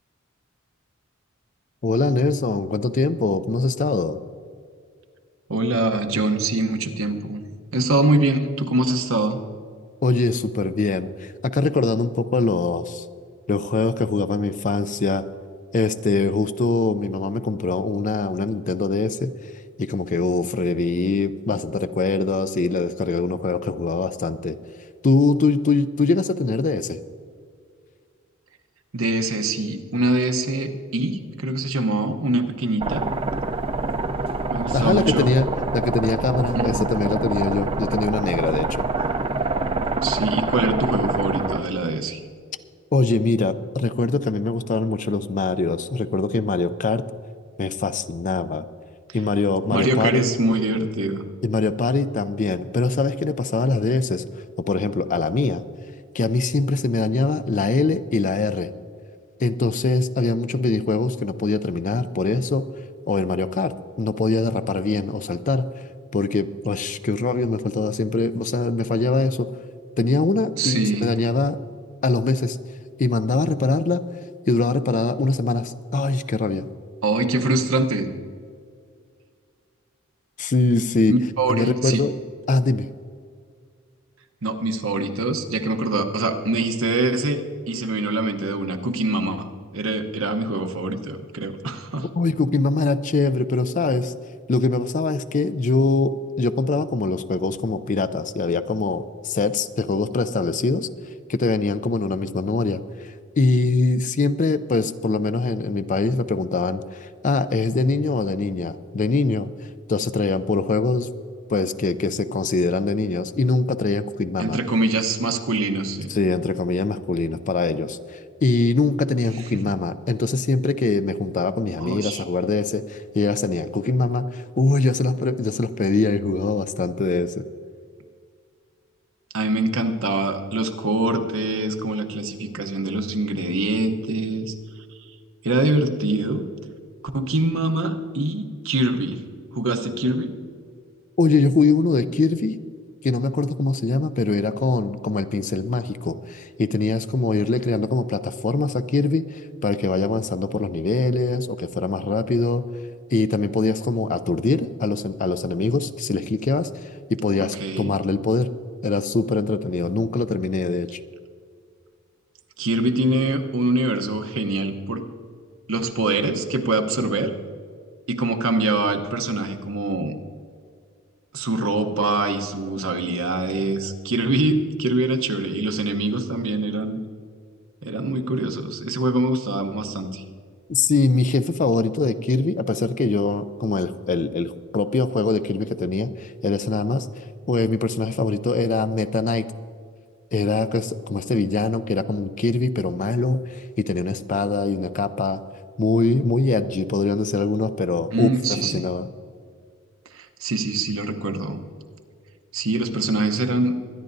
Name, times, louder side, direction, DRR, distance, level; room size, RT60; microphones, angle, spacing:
voice 1, 1.8-4.2 10.0-13.0 13.5-15.2 15.7-19.3 19.8-24.6 25.0-27.0 34.7-35.5 35.7-38.7 42.9-47.0 47.6-48.6 49.1-50.2 51.4-54.2 54.7-55.6 56.1-58.7 59.4-62.6 63.1-65.8 66.1-69.5 70.0-71.6 72.0-72.6 73.0-74.0 74.5-76.6 80.4-81.1 81.5-82.1 82.5-82.9 92.2-94.1 94.5-100.9 101.3-109.5 109.9-111.1 111.5-114.6 116.1-127.4 141.2-142.6 143.0-152.6 153.1-156.9 157.2-158.5 158.8-161.0 180.7-189.4 190.3-195.4 195.8-198.3 198.7-199.1, left 3 dB, 40° left, 13 dB, 0.4 m, -23 dB
voice 2, 5.5-7.4 7.7-9.4 28.9-33.1 34.5-35.3 36.5-36.9 40.0-42.2 49.7-51.3 70.6-71.1 77.0-78.1 81.1-82.1 84.4-89.5 89.7-92.1 114.4-116.1 121.8-122.2 129.3-134.5 135.4-136.5 137.1-139.2 139.5-140.3 157.4-157.9 162.6-165.0 165.7-167.3 168.1-170.2 171.3-177.0 177.8-180.2 198.1-198.8 200.1-201.6 202.5-203.8, right 2 dB, 85° right, 6 dB, 1.0 m, -24 dB
sound 1, 32.8-41.6, right 3 dB, 25° right, 0.5 m, -25 dB
23.0 x 11.0 x 2.6 m, 2.1 s
head